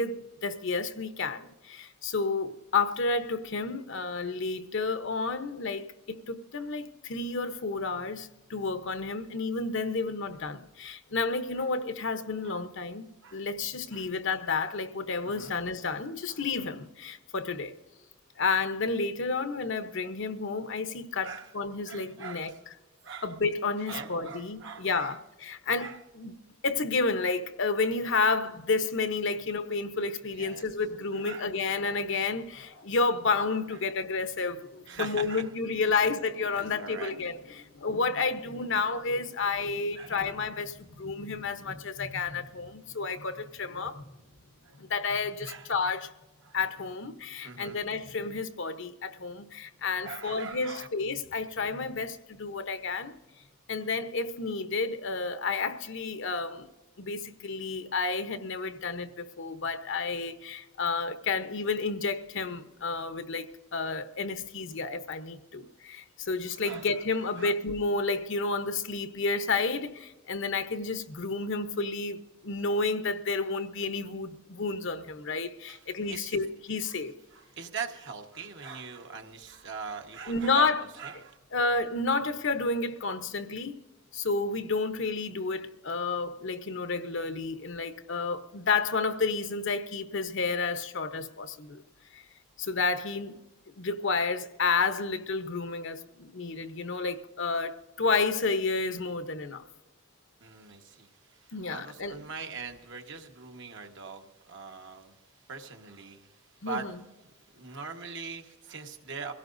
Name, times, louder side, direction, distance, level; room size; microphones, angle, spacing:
voice 1, 0.0-13.0 13.3-17.7 18.4-22.5 23.2-26.3 26.6-44.0 44.8-46.1 46.5-53.1 53.7-56.7 57.0-77.1 80.3-80.8 81.5-83.7 84.1-91.8 92.1-92.2 92.6-93.4 93.8-99.6 101.5-102.2 106.6-107.0, left 4 dB, 65° left, 0.9 m, -31 dB
voice 2, 15.2-15.6 16.3-16.6 21.2-21.6 21.9-22.6 23.0-23.4 23.8-25.1 25.7-26.1 30.3-30.7 31.1-31.5 33.7-33.8 34.8-35.5 35.9-36.0 36.5-37.1 39.9-40.2 44.6-45.0 45.4-45.7 46.4-46.6 47.4-47.8 50.0-50.9 66.5-67.5 75.7-76.4 76.8-77.0 77.3-81.4 100.4-101.1 101.5-105.1 105.5-106.3 106.6-107.0 107.5-109.3, right 5 dB, 60° right, 1.4 m, -42 dB
25.0 x 17.0 x 2.6 m
head